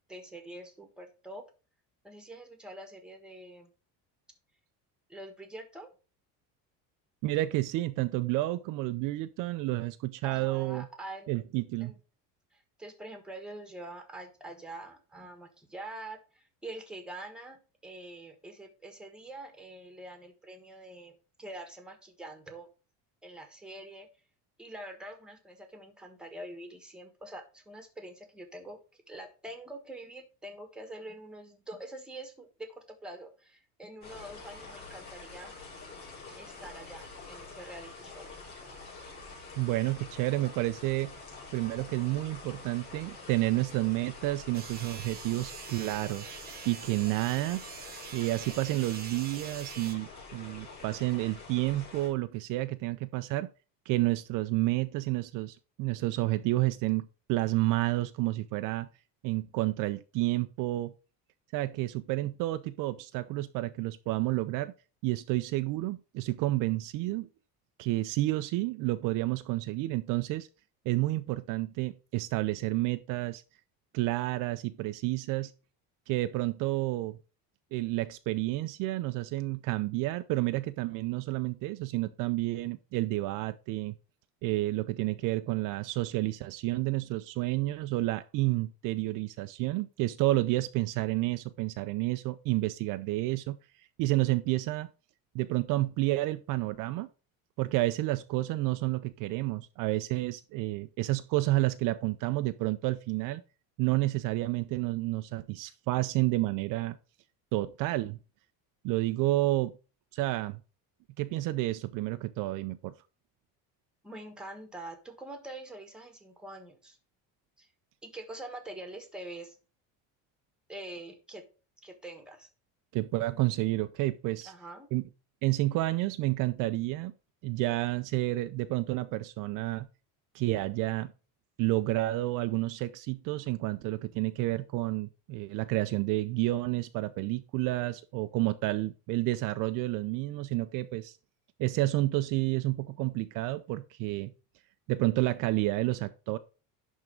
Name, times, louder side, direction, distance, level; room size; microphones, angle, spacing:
voice 1, 0.1-1.4 2.0-3.7 5.1-5.9 10.2-11.3 11.8-11.9 12.5-21.1 21.4-22.7 23.2-24.1 24.6-28.8 29.1-35.5 36.3-38.3 114.0-117.0 117.6-117.7 118.0-119.6 120.7-121.5 121.8-122.5 124.4-124.9, right 1 dB, ahead, 1.4 m, -45 dB
voice 2, 7.2-10.9 11.3-11.9 39.6-41.1 41.5-46.3 46.7-47.6 48.1-53.5 53.9-58.9 59.2-60.9 61.5-64.7 65.0-67.3 67.8-70.5 70.9-73.4 73.9-75.5 76.1-77.2 77.7-83.9 84.4-93.6 94.0-94.9 95.3-97.1 97.6-103.4 103.8-107.0 107.5-108.2 108.8-109.7 110.1-110.6 111.2-112.9 122.9-124.5 124.9-125.0 125.4-127.1 127.4-129.9 130.3-131.1 131.6-141.2 141.6-144.3 144.9-146.4, right 18 dB, 60° right, 0.5 m, -30 dB
sound 1, 34.0-52.1, left 3 dB, 25° left, 5.0 m, -47 dB
sound 2, 44.5-49.9, right 7 dB, 25° right, 1.1 m, -45 dB
11.0 x 3.7 x 5.1 m
cardioid pair, 160°, 37 cm